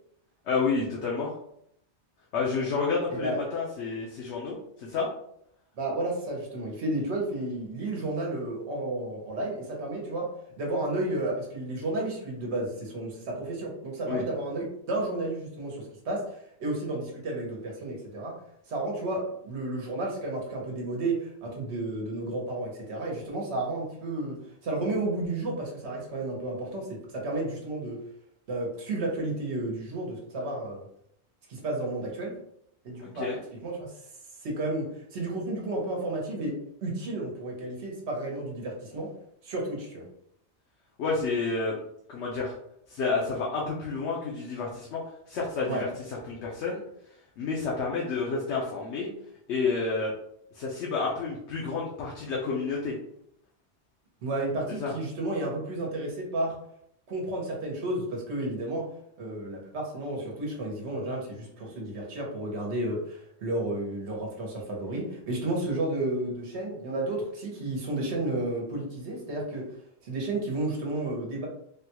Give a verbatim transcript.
Ah oui, totalement. Ah, je, je regarde un Et peu les bah, matins ces, ces journaux, c'est ça? bah voilà, c'est ça justement. Il fait des, tu vois, il fait, il lit le journal euh, en, en live et ça permet, tu vois, d'avoir un œil, euh, parce qu'il est journaliste lui de base, c'est son, c'est sa profession. Donc ça permet Oui. d'avoir un œil d'un journaliste justement sur ce qui se passe et aussi d'en discuter avec d'autres personnes, et cetera. Ça rend, tu vois, le, le journal, c'est quand même un truc un peu démodé, un truc de, de nos grands-parents, et cetera. Et justement, ça rend un petit peu, ça le remet au goût du jour parce que ça reste quand même un peu important. C'est, ça permet justement de, de suivre l'actualité euh, du jour, de savoir euh, ce qui se passe dans le monde actuel. Et du coup, Ok. pareil, typiquement, tu vois, c'est quand même, c'est du contenu du coup un peu informatif et utile, on pourrait qualifier. C'est pas réellement du divertissement sur Twitch, tu vois. Ouais, c'est, euh, comment dire, ça, ça va un peu plus loin que du divertissement. Certes, ça Ouais, divertit certaines personnes, mais ça permet de rester informé et euh, ça cible un peu une plus grande partie de la communauté. ouais, une C'est partie qui ça? justement est un peu plus intéressée par comprendre certaines choses, parce que évidemment, euh, la plupart, sinon sur Twitch, quand ils y vont, en général, c'est juste pour se divertir, pour regarder euh, leur, euh, leur influenceur favori. Mais justement, ce genre de, de chaînes, il y en a d'autres aussi qui sont des chaînes euh, politisées, c'est-à-dire que c'est des chaînes qui vont justement euh, débattre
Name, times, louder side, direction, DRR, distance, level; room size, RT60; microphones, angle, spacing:
voice 1, 0.5-1.3 2.3-5.1 14.1-14.2 33.1-33.4 41.0-41.8 42.1-42.5 42.9-45.0 45.3-46.8 47.4-49.1 49.5-50.1 50.5-52.9 54.8-54.9, left 4 dB, 90° left, -3 dB, 0.9 m, -30 dB
voice 2, 5.8-10.3 10.6-18.4 18.7-24.4 24.6-28.0 28.5-30.9 31.5-32.3 32.8-33.3 33.6-33.9 34.4-34.9 35.1-36.6 36.8-39.1 39.4-40.0 45.6-45.8 54.2-56.6 57.1-58.9 59.2-69.7 70.0-71.5, right 2 dB, 80° right, -1 dB, 1.2 m, -32 dB
3.5 x 2.2 x 2.8 m, 0.74 s
omnidirectional pair, 1.1 m